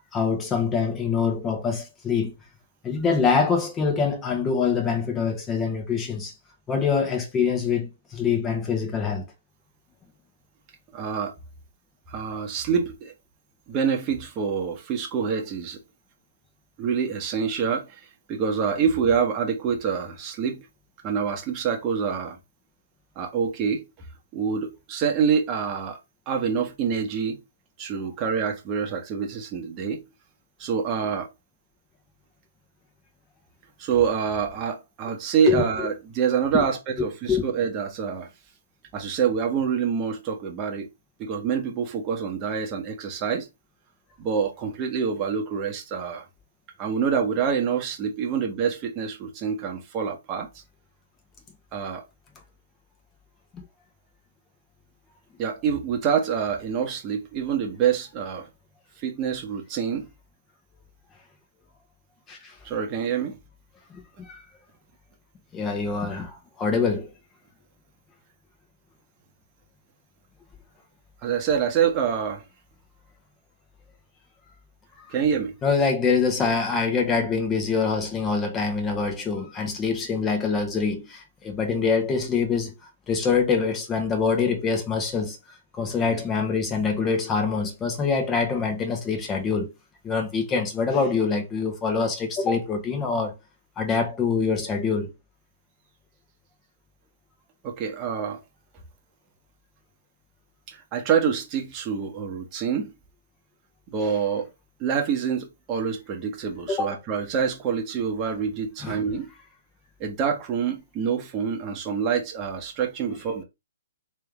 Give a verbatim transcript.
I would sometimes ignore proper sleep. I think that lack of skill can undo all the benefit of exercise and nutrition. What your experience with sleep and physical health? Uh, uh, Sleep benefit for physical health is really essential because uh, if we have adequate uh, sleep and our sleep cycles are, are okay, we would certainly uh, have enough energy to carry out various activities in the day. So, uh, so uh, I, I'd say uh, there's another aspect of physical health that, uh, as you said, we haven't really much talked about it because many people focus on diet and exercise but completely overlook rest. Uh, and we know that without enough sleep, even the best fitness routine can fall apart. Uh, yeah, if, without uh, enough sleep, even the best uh, fitness routine. Sorry, can you hear me? Yeah, you are audible. As I said, I said, uh, can you hear me? No, like there is a si- idea that being busy or hustling all the time in a virtue, and sleep seem like a luxury. Eh, But in reality, sleep is restorative. It's when the body repairs muscles, consolidates memories, and regulates hormones. Personally, I try to maintain a sleep schedule even on weekends. What about you? Like, do you follow a strict sleep routine or adapt to your schedule? Okay. Uh, I try to stick to a routine, but life isn't always predictable. So I prioritize quality over rigid timing. A dark room, no phone, and some light uh, stretching before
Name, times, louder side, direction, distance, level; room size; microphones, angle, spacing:
voice 1, 0.1-2.3 2.8-6.3 6.7-9.3 35.5-35.9 37.3-37.4 53.5-53.6 62.3-62.5 63.9-64.4 65.5-67.1 75.0-75.1 75.6-82.7 83.1-85.4 85.7-89.7 90.0-93.3 93.8-95.1 106.7-107.0 108.8-109.0, left 5 dB, 20° left, 1.2 m, -25 dB
voice 2, 10.9-11.3 12.1-13.1 13.7-15.8 16.8-20.7 21.0-22.4 23.1-23.8 24.3-26.0 26.3-27.4 27.8-30.0 30.6-31.3 33.8-38.3 38.9-40.9 41.2-43.5 44.2-46.3 46.8-50.5 51.7-52.0 55.4-58.5 59.0-60.1 62.6-63.4 71.2-72.4 75.1-75.5 86.0-86.2 97.6-98.4 100.7-102.9 103.9-104.5 104.8-109.3 110.0-113.4, right 7 dB, 30° right, 1.1 m, -26 dB
3.4 x 3.4 x 3.5 m
hypercardioid pair, 130°, 0 cm